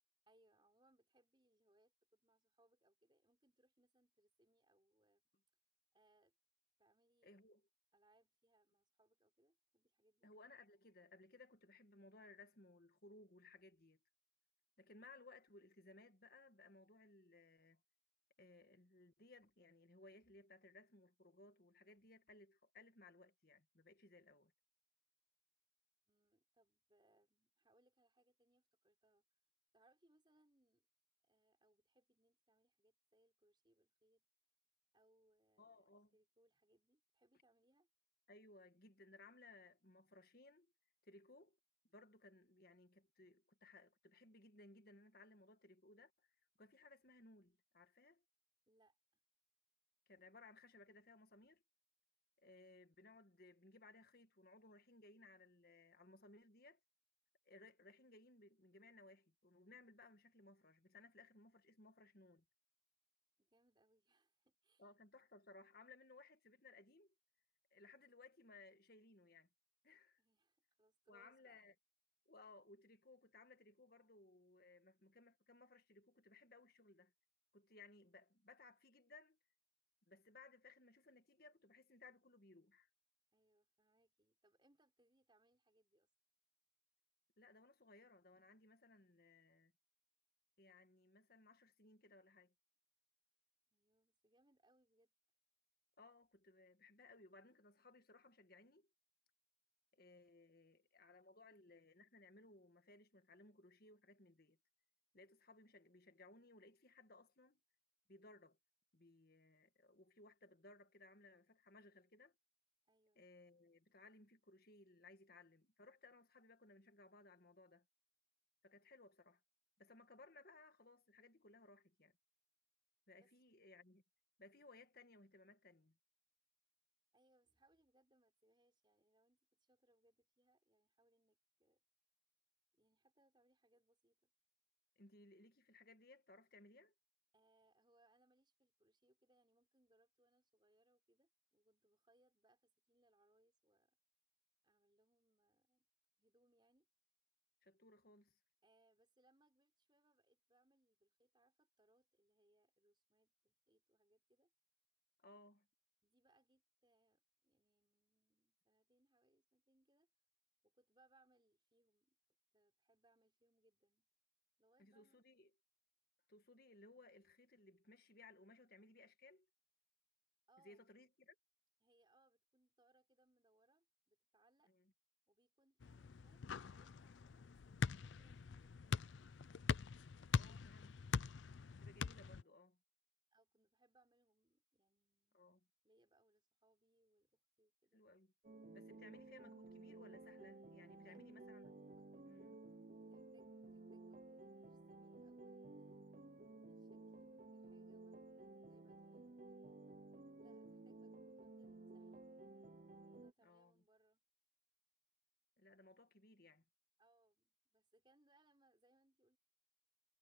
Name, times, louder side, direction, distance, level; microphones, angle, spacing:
voice 1, 0.3-5.2 5.9-6.3 6.8-7.4 7.9-10.3 26.1-29.2 29.7-30.9 31.2-34.2 34.9-37.9 48.7-49.2 63.4-64.9 70.2-71.6 83.3-86.1 93.7-95.1 112.9-113.2 123.1-123.3 127.1-131.8 132.7-134.3 137.3-144.0 144.6-145.9 146.2-146.9 148.6-154.5 156.0-160.1 160.6-162.2 162.5-164.1 164.6-165.2 170.5-170.9 171.8-174.7 175.3-179.0 183.3-185.4 185.8-188.0 190.9-191.2 191.9-192.3 192.9-196.3 196.6-199.6 200.4-202.2 203.1-204.2 207.0-209.4, right 1 dB, 25° right, 5.4 m, -77 dB
voice 2, 7.2-7.6 10.2-14.0 14.8-17.8 18.4-24.5 35.6-36.1 38.3-40.7 41.0-41.6 41.9-48.2 50.1-51.6 52.4-56.8 57.4-62.4 64.8-67.1 67.7-69.5 69.8-70.2 71.1-71.7 72.2-77.1 77.5-79.4 80.1-82.9 87.4-89.7 90.6-92.5 96.0-98.9 99.9-104.6 105.1-107.6 108.1-108.6 108.9-112.3 113.1-117.8 118.6-119.4 119.8-122.2 123.1-124.0 124.4-126.0 135.0-136.9 147.6-148.4 155.2-155.7 164.8-165.5 166.3-169.5 170.6-171.4 174.7-174.8 180.4-181.1 181.7-182.8 185.3-185.7 187.9-188.3 188.7-192.0 192.2-192.6 203.4-203.8 205.6-206.6, left 2 dB, 55° left, 1.7 m, -63 dB
sound 1, 175.8-182.4, left 5 dB, 75° left, 0.5 m, -43 dB
sound 2, 188.4-203.3, right 2 dB, 45° right, 0.6 m, -56 dB
head